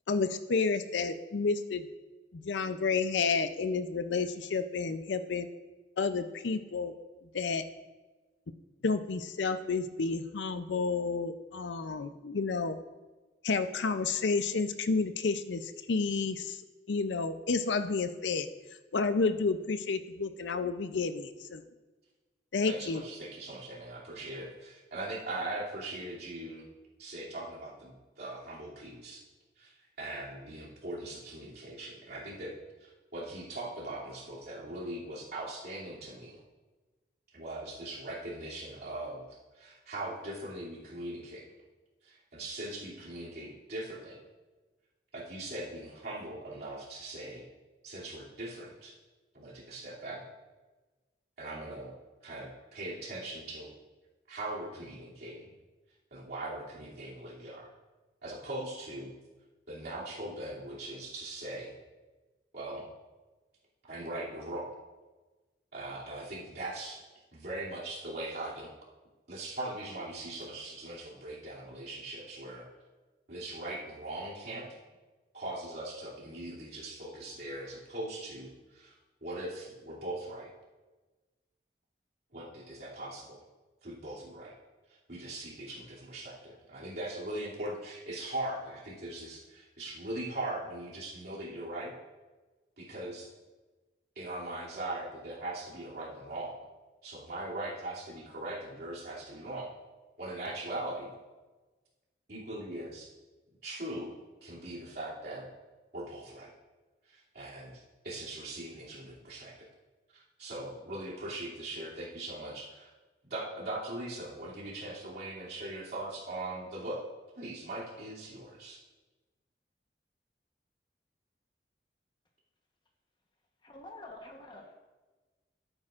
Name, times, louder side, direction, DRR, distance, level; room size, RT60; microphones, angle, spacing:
voice 1, 0.1-1.8 2.3-5.5 6.0-7.0 7.3-7.6 8.8-12.8 13.4-16.6 16.9-18.5 18.9-21.6 22.5-23.0, left 4 dB, 85° left, 11 dB, 0.5 m, -30 dB
voice 2, 22.7-26.7 27.0-29.2 29.6-32.5 32.8-36.4 37.3-39.3 39.5-41.5 42.0-44.2 45.1-47.4 47.8-48.9 49.3-50.2 51.4-52.0 52.2-53.7 54.3-55.5 56.1-57.7 58.2-59.1 59.7-61.7 62.5-62.8 63.9-64.7 65.7-67.0 67.3-68.7 69.3-72.7 73.3-74.7 75.3-78.9 79.2-80.5 82.3-83.4 83.8-84.5 85.1-91.9 92.8-93.3 94.2-96.6 97.0-99.7 100.2-101.1 102.3-103.1 103.6-104.1 104.4-105.5 105.9-106.5 107.1-109.5 110.4-112.9 113.2-117.0 117.4-118.8, right 1 dB, 60° right, -6 dB, 2.7 m, -40 dB
voice 3, 123.6-124.7, left 2 dB, 25° left, 2 dB, 1.1 m, -47 dB
12.0 x 8.7 x 2.5 m, 1.2 s
head